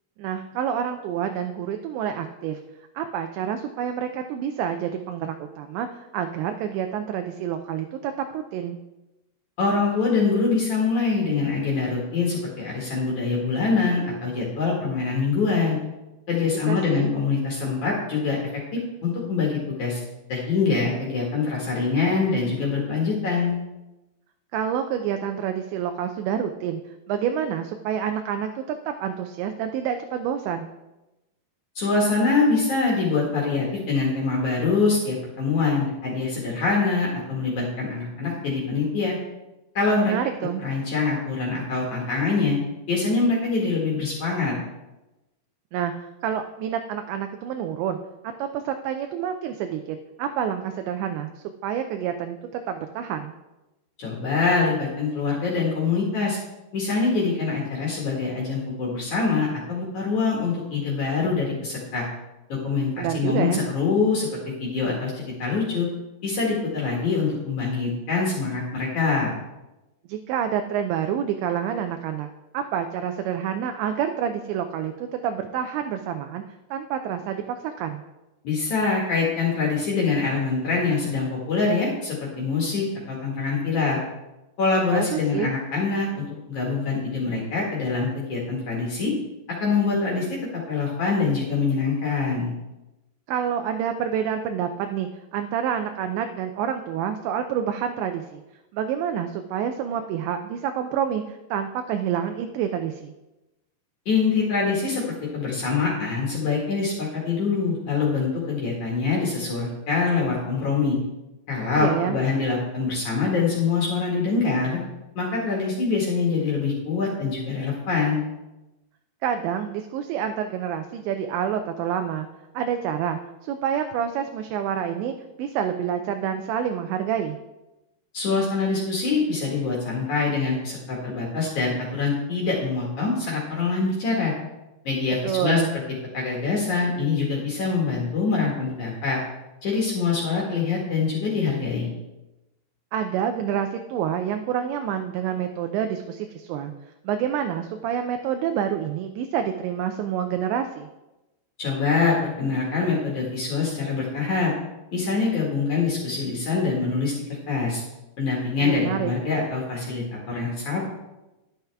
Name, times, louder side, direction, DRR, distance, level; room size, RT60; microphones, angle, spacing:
voice 1, 0.2-2.6 3.0-8.8 16.7-17.1 24.5-26.8 27.1-30.7 40.0-40.6 45.7-48.0 48.2-53.3 63.0-63.6 70.1-72.3 72.5-76.4 76.7-78.0 84.9-85.6 93.3-98.4 98.7-103.1 111.7-112.2 119.2-122.3 122.5-127.4 135.2-135.8 142.9-146.7 147.0-150.9 158.6-159.1, right 9 dB, 80° right, 6 dB, 2.7 m, -28 dB
voice 2, 9.6-15.8 16.3-20.0 20.3-23.6 31.8-39.2 39.7-40.1 40.6-42.6 42.9-44.5 54.0-56.4 56.7-62.0 62.5-64.3 64.6-65.1 65.4-65.9 66.2-69.3 78.4-84.0 84.6-89.1 89.6-92.5 104.1-105.0 105.3-111.0 111.5-114.8 115.2-118.2 128.1-134.3 134.8-135.6 136.1-139.2 139.6-141.9 151.6-154.5 154.9-157.1 157.5-157.8 158.2-160.8, left 4 dB, 55° left, -3 dB, 2.4 m, -24 dB
11.0 x 10.0 x 3.4 m, 1.0 s
omnidirectional pair, 5.4 m